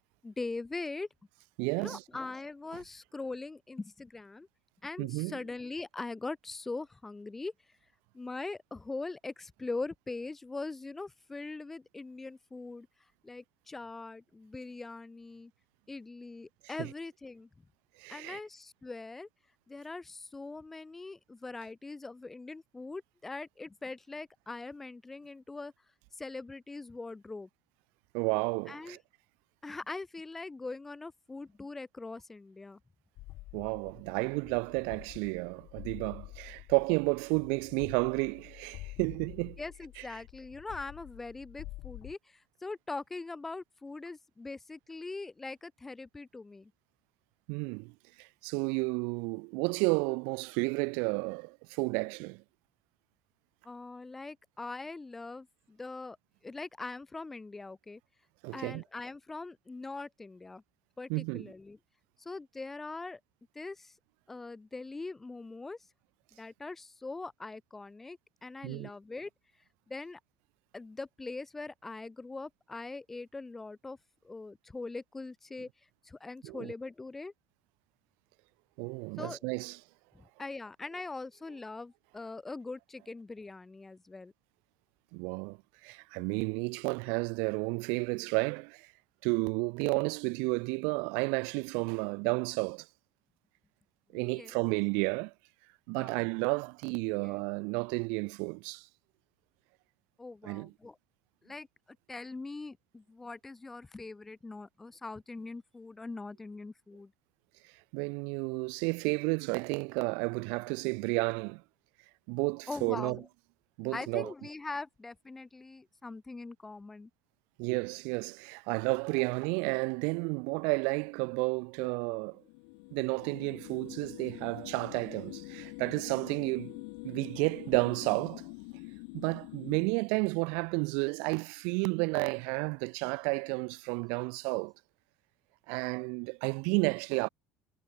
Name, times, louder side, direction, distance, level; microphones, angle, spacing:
voice 1, 0.2-1.1 1.7-4.5 4.8-7.5 8.1-12.9 13.2-15.5 15.9-17.5 18.1-19.3 19.7-25.7 26.2-27.5 28.7-29.0 29.6-32.8 39.6-46.7 53.6-56.2 56.4-58.0 58.5-60.6 61.0-61.8 62.2-63.2 63.5-63.9 64.3-65.8 66.4-69.3 69.9-70.2 70.7-74.0 74.2-75.7 76.0-77.3 79.2-79.6 80.1-84.3 94.1-94.6 95.9-96.3 97.2-97.4 100.2-101.0 101.4-101.7 102.1-107.1 112.7-113.3 113.9-117.1, left 3 dB, 10° left, 1.2 m, -42 dB
voice 2, 1.6-2.0 5.0-5.4 16.8-16.9 18.0-18.4 28.1-29.0 33.5-39.6 40.0-40.1 47.5-47.9 48.2-52.4 58.4-58.8 61.1-61.5 68.6-68.9 76.4-76.7 78.8-79.8 85.1-85.6 85.8-88.9 89.2-92.9 94.1-95.3 95.9-98.9 100.4-100.7 107.9-111.6 112.3-113.2 113.8-114.3 117.6-122.4 122.9-128.4 129.1-134.7 135.7-137.3, right 35 dB, 70° right, 0.4 m, -32 dB
sound 1, 33.2-42.1, left 19 dB, 50° left, 3.7 m, -48 dB
sound 2, 122.3-129.9, left 40 dB or more, 85° left, 0.9 m, -45 dB
cardioid pair, 175°, 3 cm